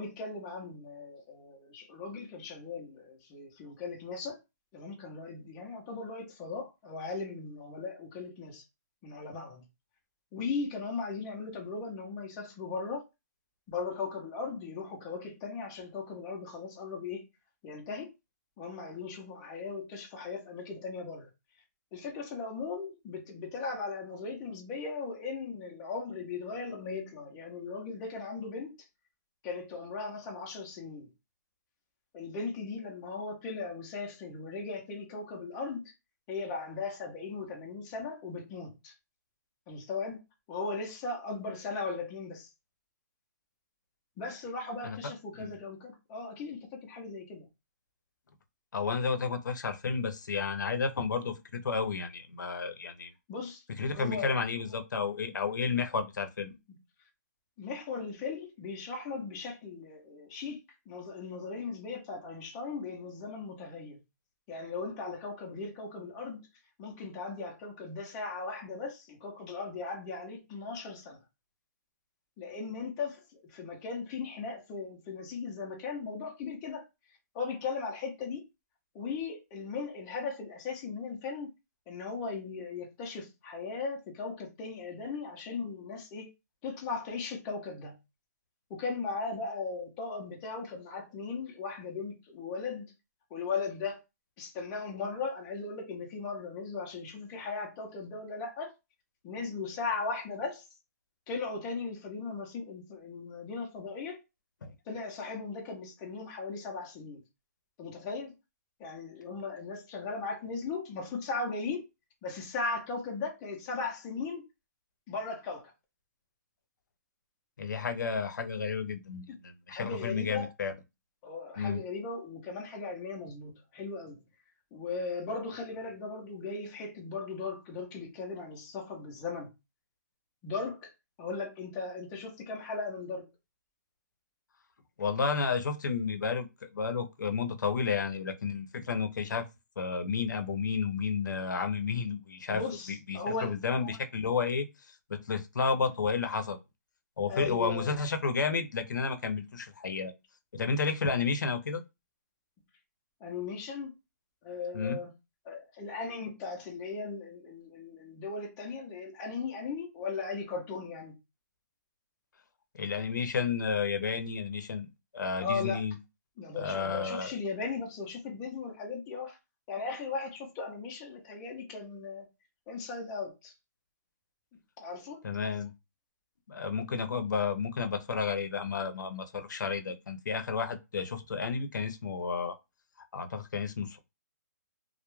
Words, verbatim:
بيتكلم عن راجل كان شغال في في وكاله ناسا. تمام، كان رائد يعني يعتبر رائد فضاء او عالم من عملاء وكاله ناسا، من علمائهم. وكانوا هم عايزين يعملوا تجربه ان هم يسافروا بره بره كوكب الارض، يروحوا كواكب تانية عشان كوكب الارض خلاص قرب ايه ينتهي، وهم عايزين يشوفوا حياه ويكتشفوا حياه في اماكن تانية بره. الفكره في العموم بت... بتلعب على نظريه النسبيه، وان العمر بيتغير لما يطلع. يعني الراجل ده كان عنده بنت كانت عمرها مثلا عشر سنين. البنت دي لما هو طلع وسافر ورجع تاني كوكب الارض، هي بقى عندها سبعين وثمانين سنه وبتموت. مستوعب؟ وهو لسه اكبر سنه ولا اتنين بس. بس راحوا بقى انا اكتشفوا كذا فاكر كوكب. اه اكيد انت فاكر حاجه زي كده. او انا زي ما قلت لك ما اتفرجتش على الفيلم، بس يعني عايز افهم برضه فكرته قوي، يعني ما يعني بص فكرته كان بيتكلم هو عن ايه بالظبط، او ايه او ايه المحور بتاع الفيلم؟ محور الفيلم بيشرح لك بشكل شيك نظ- النظريه النسبيه بتاعت اينشتاين بان الزمن متغير. يعني لو انت على كوكب غير كوكب الارض، ممكن تعدي على الكوكب ده ساعه واحده بس، وكوكب الارض يعدي عليه اتناشر سنه، لان انت في في مكان فيه انحناء في في نسيج الزمكان، موضوع كبير كده. هو بيتكلم على الحته دي. والمن الهدف الاساسي من الفيلم ان هو ي- يكتشف حياه في كوكب تاني ادمي، عشان الناس ايه تطلع تعيش في الكوكب ده. وكان معاه بقى الطاقم بتاعه، كان معاه اتنين، واحده بنت وولد. والولد ده استناهم مره. انا عايز اقول لك ان في مره نزلوا عشان يشوفوا في حياه على الكوكب ده ولا لا، نزلوا ساعه واحده بس، طلعوا تاني للمدينه المرسي- الف- المدينه الفضائيه. طلع صاحبهم ده كان مستنيهم حوالي سبع سنين. انت متخيل؟ يعني هم الناس شغاله معاك نزلوا المفروض ساعه وجايين، بس الساعه على الكوكب ده كانت سبع سنين بره الكوكب. يعني دي حاجه حاجه غريبه جدا جدا، حاجه شكله فيلم جامد غريبه. فعلا. اه حاجه امم غريبه، وكمان حاجه علميه مظبوطه حلوه قوي. وبرده خلي بالك ده برده جاي في حته برده دارك. دارك بيتكلم عن السفر بالزمن. دارك اقول لك، انت انت شفت كام حلقه من دارك؟ والله انا شفت م- بقاله بقاله مده طويله يعني، لكن الفكره انه مش عارف آه، مين ابو مين ومين آه، عم مين، ومش عارف بي- بص بيسافر هو بالزمن بشكل اللي هو ايه، بتتلخبط هو ايه اللي حصل. هو في هو ايوه مسلسل شكله جامد، لكن انا ما كملتوش الحقيقه. طب انت ليك في الانيميشن او كده؟ انيميشن. امم آه الانمي بتاعت اللي هي ال- ال- ال- الدول التانية، اللي هي الانمي انمي ولا عادي كرتون يعني؟ الانيميشن آه، ياباني، انيميشن آه، اه لا، ديزني. ما بش- ما بشوفش آه، الياباني، بس بشوف الديزني والحاجات دي. اه يعني اخر واحد شفته انيميشن متهيألي كان انسايد اوت. عارفه؟ تمام. آه، ممكن أكون ب- ممكن ابقى اتفرج عليه. لا ما ما ما اتفرجش عليه. ده كان في اخر واحد شفته انمي كان اسمه آه، اعتقد كان اسمه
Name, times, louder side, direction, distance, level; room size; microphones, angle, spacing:
voice 1, 0.0-4.4 4.7-8.6 9.0-9.6 10.3-13.0 13.7-17.2 17.6-18.1 18.6-21.3 21.9-28.9 29.4-31.1 32.1-35.9 36.3-38.9 39.7-40.2 40.5-42.5 44.2-47.5 53.3-53.6 53.9-54.3 57.6-60.6 60.9-64.0 64.5-66.4 66.8-71.2 72.4-76.8 77.3-78.4 78.9-81.5 81.9-86.3 86.6-88.0 88.7-92.9 93.3-94.0 94.4-98.7 99.2-100.6 101.3-104.2 104.9-107.2 107.8-108.3 108.8-111.8 112.2-114.4 115.1-115.7 119.7-120.5 121.2-124.2 124.7-129.5 130.4-130.9 131.2-133.3 142.5-143.5 147.3-147.9 153.2-153.9 154.4-155.1 155.4-161.2 165.4-165.8 166.4-169.4 169.7-172.3 172.7-173.5 174.8-175.2, left 4 dB, 15° left, 0.4 m, -37 dB
voice 2, 48.7-53.1 53.8-56.5 104.6-104.7 117.6-120.7 121.6-121.8 135.0-139.5 139.8-142.6 143.1-144.7 145.1-146.6 147.2-150.1 150.5-151.8 154.7-155.0 162.7-164.9 165.1-165.9 166.5-167.3 175.2-175.7 176.5-182.5 183.1-184.0, left 5 dB, 85° left, 0.5 m, -31 dB
2.2 x 2.0 x 3.0 m
hypercardioid pair, 170°, 10 cm